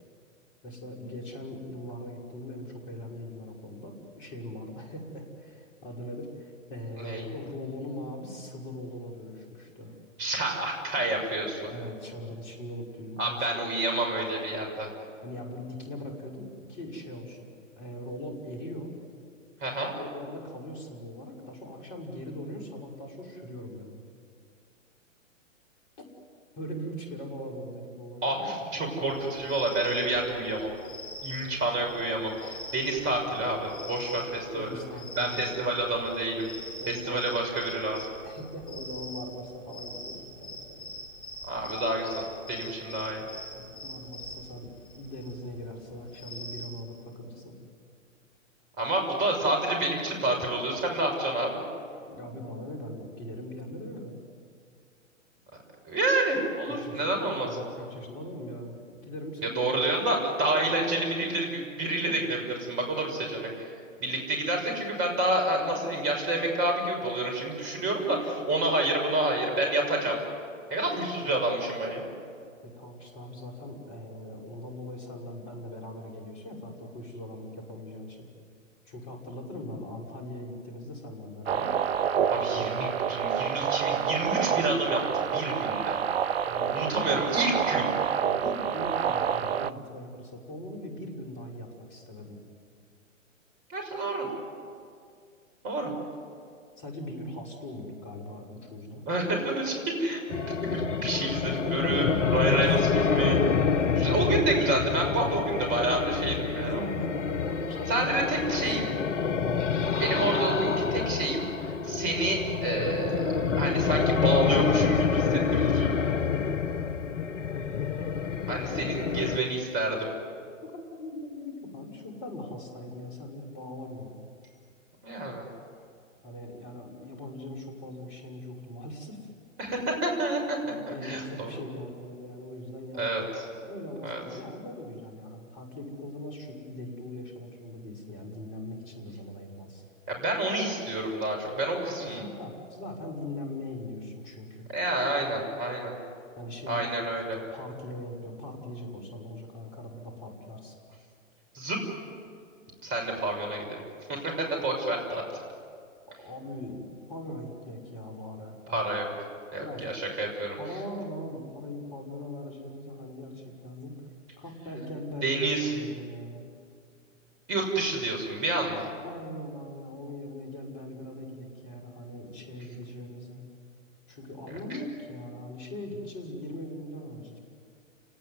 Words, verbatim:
Mesela geçen yıllarda gittiğimde en çok eğlendiğim yer o konuda. Şeyim vardı. Adı nedir? Ee, Ney? Rolonum abi sıvı rolona dönüşmüştü. Şaka yapıyorsun. Evet, çadırın içinde unutuyorum. Abi ben uyuyamam öyle bir yerde. Ya böyle dikine bırakıyordum ki şey olsun. E, rolon eriyor. Hı hı. Orada kalıyor sıvı olarak. Daha sonra akşam geri dönüyor. Sabahtan sonra sürüyorum ben. Böyle bir üç lira falan oldu. Ah çok korkutucu bir olay. Ben öyle bir yerde uyuyamam. İmkanı yok, uyuyamam. Deniz tatili abi. Boş ver festivali. Ben festival adamı değilim. Festivale başka biri lazım. O zaman Marmaris'e falan gidiyoruz. Abi daha güzel. Benim için daha iyi. Marmaris'te sen denizine girersin. Akşamda bir an alıp takılırsın. Ama bu da sadece benim için tatil oluyor. Sen ne yapacaksın abi? Abi bana ne? Ben giderim bir yerlere mi? Yani olur. Neden olmaz? Ya doğru diyorsun da daha eğlenceli biriyle, biriyle de gidebilirsin. Bak o da bir seçenek. Birlikte gidersen çünkü ben daha nasıl diyeyim yaşlı emekli abi gibi oluyorum. Şimdi düşünüyorum da ona hayır buna hayır ben yatacağım. Ne kadar huysuz bir adammışım ben ya. E tamam işte abi zaten ee, ondan dolayı senden benle beraber geliyorsun ya zaten huysuz adamlık yapamayacağın için. Çünkü hatırlatırım ben Antalya'ya gittiğimizde senden beraber. Abi yirmi, yirmi iki, yirmi üç bin adım yaptım. Bir günde. Unutamıyorum ilk gün. Sadece bir gün hasta olduk galiba üçümüzden. Bir şey izledim. Ölü, Ryan Reynolds filmi. O gün de güzeldi. Ben bak o gün de bayağı bir şeydim ya. Sadece tek şeyim, benim orada o günkü tek şeyim, seni e, hani sanki bağlıyormuşum gibi hissettim. Hani senin gezmeni isterdim. Abi çünkü ben de hastaydım ya. Sen beni bağlamıyordun. Yani. Hani yani yapabileceğim çok fazla bir şeyimiz yoktu maalesef. bir şey yani o yüzden yani. Evet. Evet. Yani o da güzel yani. Tatile gittiğin zaman sürekli deli dolu yaşamak zorunda değilsin yani dinlenmek için de zaman ayırmalısın. Ya ben onu istiyorum daha çok. Ben o kısmını. Zaten dinlenmeye gidiyorsun çünkü. Ya aynen aynen. Yani şey, aynen öyle. Partilemeye gidiyor. Partileyecek olsan ne olacak Ankara'da da partilersin. Zıp. Sen de pavyona gidelim. Boş ver tatil. Abi para gitmek ya bari. Para yok. Yok yani, ya şaka yapıyorum. Para var mı oğlum? Parayı pavyona vereceğimize hani gerçekten yok. Kalk belki deniz. Yurt dışı diyorsun bir anda. Aynen öyle. Onun yerine gel Belgrad'a gidelim yani hani şeye gideceğimize. Çünkü anlamıyor ki yani hani şeye gideceğiz yirmi bin lira harcayacağız.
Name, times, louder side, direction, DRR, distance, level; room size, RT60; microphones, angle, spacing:
voice 1, 0.6-10.0 11.7-13.7 15.2-17.5 17.8-18.9 20.0-24.0 26.0-26.1 26.5-28.2 34.5-35.7 36.8-37.3 38.2-40.9 43.5-47.6 52.1-54.2 56.8-57.1 57.4-59.8 72.6-78.3 78.9-81.8 82.5-82.7 86.5-87.1 87.4-87.7 88.2-92.4 96.8-99.0 102.3-102.6 103.6-104.4 106.3-109.0 109.5-109.9 118.7-119.4 120.6-124.3 126.2-129.2 130.6-133.0 133.4-139.8 141.8-144.7 146.4-146.9 147.5-150.7 156.2-159.0 159.6-159.8 160.6-163.9 164.4-166.5 169.0-173.5 174.1-177.4, left 1 dB, 40° left, 0 dB, 6.0 m, -40 dB
voice 2, 10.2-11.7 13.2-14.9 19.6-19.9 28.2-30.7 31.2-34.7 35.2-36.5 36.9-38.1 41.5-43.2 48.8-51.6 55.8-57.5 59.5-63.7 64.0-70.2 70.7-72.1 82.3-85.0 85.3-86.0 86.7-87.9 93.7-94.3 95.6-95.9 99.1-100.2 100.6-103.4 104.0-106.8 107.9-108.9 110.0-116.1 118.5-120.1 125.0-125.4 129.6-130.6 130.9-131.5 132.9-133.4 134.0-134.2 140.1-142.2 144.7-145.9 146.7-147.4 151.5-151.8 152.8-153.8 154.1-155.2 158.7-159.1 159.5-160.6 165.2-165.7 167.5-168.9, right 2 dB, 30° right, 2 dB, 6.3 m, -29 dB
sound 1, 29.1-46.7, equal, 15° left, 7.6 m, -43 dB
sound 2, 81.5-89.7, right 8 dB, 50° right, 0.8 m, -28 dB
sound 3, 100.3-119.4, left 6 dB, 65° left, 1.2 m, -27 dB
30.0 x 19.0 x 9.8 m, 2.2 s
figure-of-eight pair, 115°, 39 cm